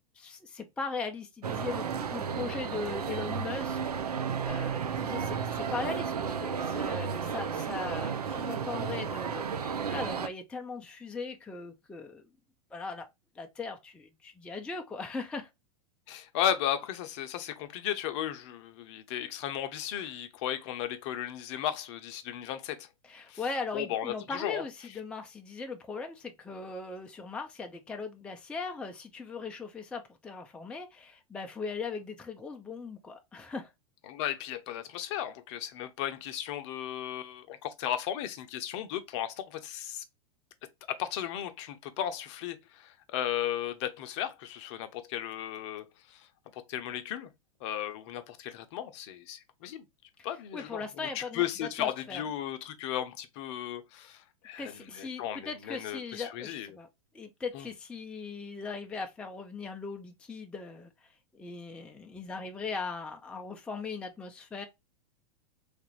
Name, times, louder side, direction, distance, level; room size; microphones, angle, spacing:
voice 1, 0.1-3.9 4.4-9.4 9.9-12.3 12.7-13.0 13.4-15.5 23.1-33.7 50.2-50.3 50.5-52.2 54.6-56.9 57.1-64.7, left 4 dB, 5° left, 0.3 m, -39 dB
sound 1, 1.4-10.3, right 6 dB, 85° right, 0.5 m, -33 dB
voice 2, 16.1-22.9 23.3-23.4 23.7-24.6 34.1-40.0 40.9-46.3 46.5-47.3 47.6-49.8 50.2-56.8 57.5-57.7, left 11 dB, 50° left, 0.6 m, -35 dB
3.2 x 2.4 x 3.0 m
hypercardioid pair, 100°, 19 cm